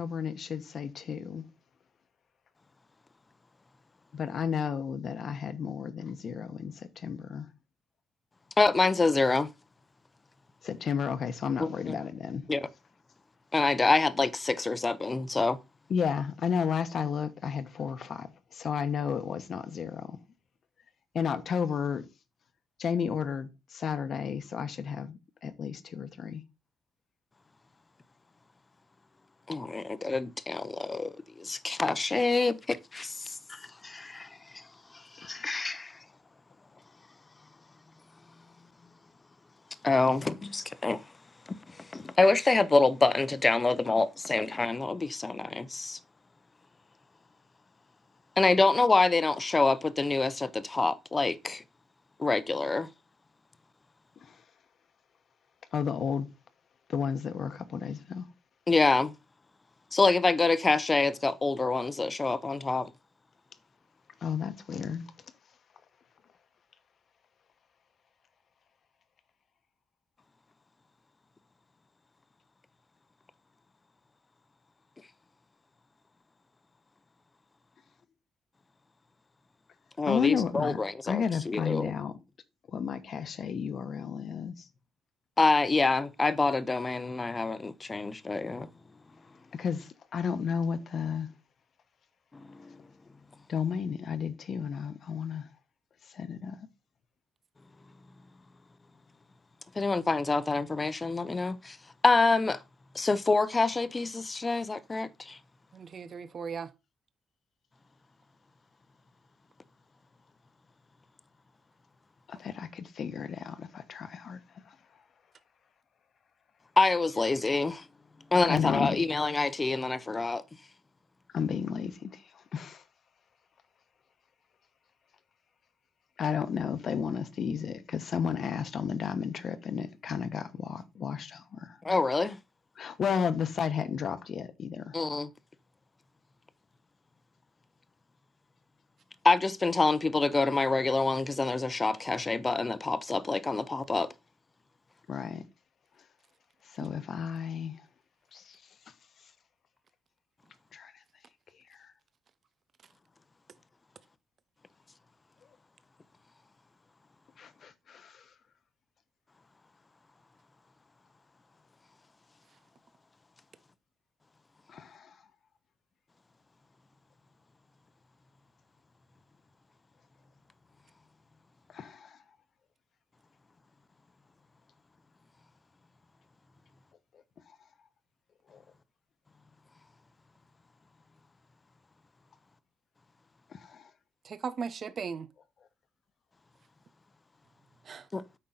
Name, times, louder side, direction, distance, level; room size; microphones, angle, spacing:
voice 1, 0.0-1.4 4.1-7.5 10.6-12.4 15.9-20.2 21.1-22.1 22.8-26.4 54.2-54.3 55.7-56.3 56.9-58.3 64.2-65.1 80.1-80.8 81.1-82.1 82.7-84.6 89.5-91.3 93.5-95.5 96.1-96.7 112.3-114.4 114.7-114.8 118.4-119.0 121.3-122.2 122.5-122.8 126.2-131.8 132.8-135.0 145.1-145.4 146.7-147.8 148.3-148.6 150.7-150.9 151.7-151.9 157.4-158.2 164.7-165.1 171.7-172.2 178.5-178.6 183.5-183.9, left 7 dB, 55° left, 1.0 m, -33 dB
voice 2, 8.6-9.5 11.6-12.0 12.5-12.7 13.5-15.6 29.5-34.6 34.9-36.0 39.8-41.0 41.5-46.0 48.4-51.6 52.2-52.9 58.7-59.1 59.9-62.9 80.0-81.9 85.4-88.7 92.5-92.8 99.8-101.8 102.0-102.6 102.9-105.4 116.8-117.8 118.3-120.4 131.8-132.4 134.9-135.3 139.2-144.1 188.1-188.2, left 3 dB, 25° left, 0.7 m, -26 dB
voice 3, 105.7-106.7 184.2-185.3 187.9-188.0, right 6 dB, 50° right, 0.7 m, -37 dB
8.6 x 5.6 x 3.9 m
cardioid pair, 90°, 0 cm